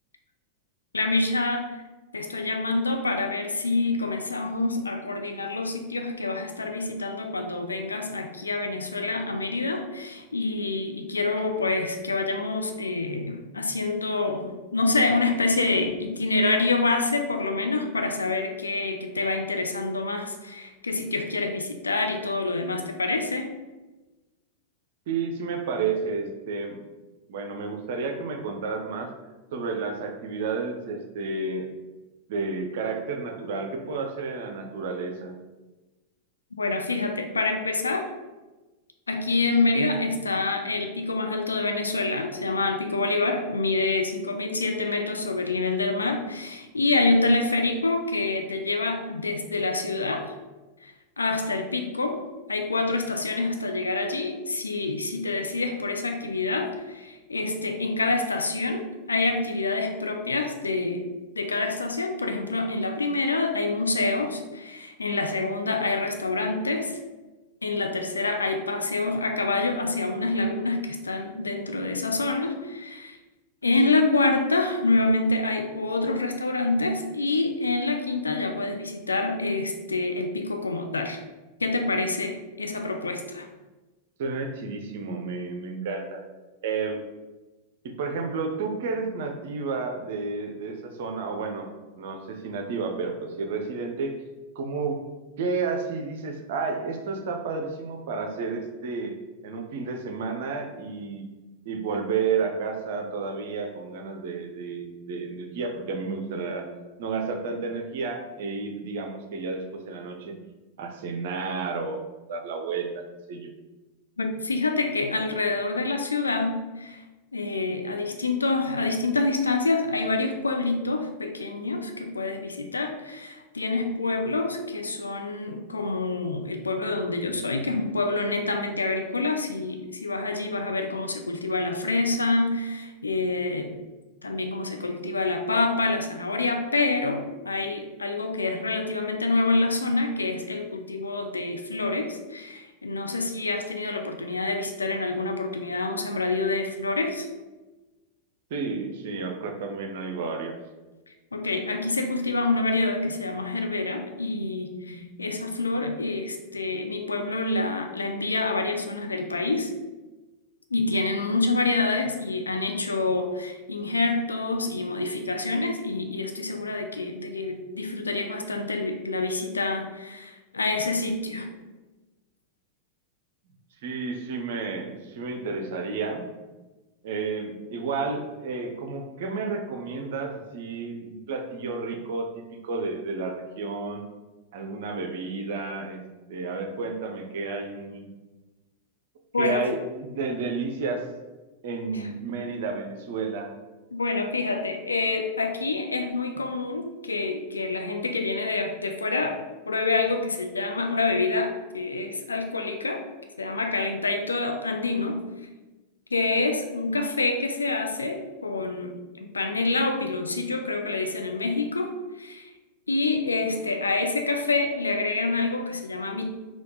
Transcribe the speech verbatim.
La Mirsha, te estoy llamando para ver si comenzamos a coordinar los sitios que vas a estar visitando cuando vengas aquí a Venezuela, a Mérida, y, y quiero pues que vayamos eh, haciendo, no sé, una especie de itinerario base por lo menos para saber qué, qué te va interesando más, qué sitios quieres visitar y todo lo demás, ¿te parece? Sí, sí me parece, este, bueno, me gustaría que me contaras más sobre las actividades, este, de carácter natural. ¿Qué puedo hacer en la naturaleza? Bueno, fíjate, para empezar. Aquí en Mérida está el pico más alto de Venezuela, se llama el Pico Bolívar, mide cinco mil siete metros sobre el nivel del mar y hay un teleférico que te lleva desde la ciudad hasta el pico. Hay cuatro estaciones hasta llegar allí. Si, si te decides por esa actividad, este, en cada estación hay actividades propias de, de cada estación. Por ejemplo, en la primera hay museos, en la segunda hay restaurantes. En la tercera hay paseos a caballo hacia unas lagunas que están dentro de esa zona. En la cuarta, nuevamente hay otros restaurantes y en la quinta ya puedes visitar este el pico como tal. ¿Qué te parece esa propuesta? Suena chidísimo, me, me encanta. Eh, y por ejemplo, tú que eres nativa de, de esa zona, o bueno, no sé si nativa, pero pues sí residente, como que así dices, ay, esto está padrísimo para hacer este en un fin de semana y, y volver a casa todavía con ganas de, de, de energía, porque a mí me gusta no gastar tanta energía e ir, digamos que ya después de la noche a cenar o dar la vuelta, qué sé yo. Bueno, fíjate que alrededor de la ciudad, eh, a distintos, a distintas distancias, hay varios pueblitos pequeños que puedes visitar. Tienes pueblos que son como el pueblo de donde yo soy, que es un pueblo netamente agrícola. Si, si vas allí vas a ver cómo se cultiva la fresa, eh, también cómo se cultiva la papa, la zanahoria, pero hay algo que es relativamente nuevo en la zona, que es el cultivo de flores. No sé si has tenido la oportunidad de visitar en alguna oportunidad un sembradío de flores. Sí, sí, acá también hay varios. Ok, aquí se cultiva una variedad que se llama gerbera y esa flor, este, mi pueblo la, la envía a varias zonas del país y tienen muchas variedades y han hecho injertos y modificaciones y, y estoy segura de que, de que disfrutarías bastante el- la visita a ese sitio. Sí, sí me, sí me interesaría. Eh, igual, eh, como, ¿qué me recomiendas? Así, un platillo rico, típico de, de la región, alguna bebida, este, a ver, cuéntame qué hay, qué Bueno, hay de delicias en Mérida, Venezuela. Bueno, fíjate, eh, aquí es muy común que, que la gente que viene de, de fuera pruebe algo que se llama una bebida que es alcohólica, que se llama calentadito andino, que es un café que se hace con panela o piloncillo, creo que le dicen en México, y este, a ese café le agregan algo que se llama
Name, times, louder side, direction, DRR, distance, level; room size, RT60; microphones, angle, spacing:
voice 1, 0.9-1.8 2.1-23.5 36.6-38.1 39.1-50.3 50.8-52.2 52.5-61.1 61.3-67.0 67.6-73.2 73.6-81.2 81.6-83.5 114.2-117.0 117.3-133.8 134.2-147.3 151.3-159.7 160.7-171.5 189.3-189.7 193.9-199.4 199.7-203.0 203.4-205.2 206.1-208.9 209.2-211.9 212.2-212.5 212.9-216.2, left 3 dB, 75° left, 5 dB, 0.4 m, -27 dB
voice 2, 25.1-26.8 27.3-29.1 29.5-31.7 32.3-35.4 84.2-86.2 86.6-87.0 87.8-91.7 92.0-94.1 94.5-95.0 95.4-99.1 99.4-101.2 101.6-106.7 107.0-110.4 110.8-112.9 113.3-113.5 148.5-150.6 173.8-176.3 177.0-184.0 184.5-186.0 186.3-188.1 189.4-191.1 191.6-193.5, right 4 dB, 55° right, 4 dB, 0.6 m, -31 dB
4.2 x 2.3 x 4.0 m, 1.2 s
figure-of-eight pair, 90°, 0 cm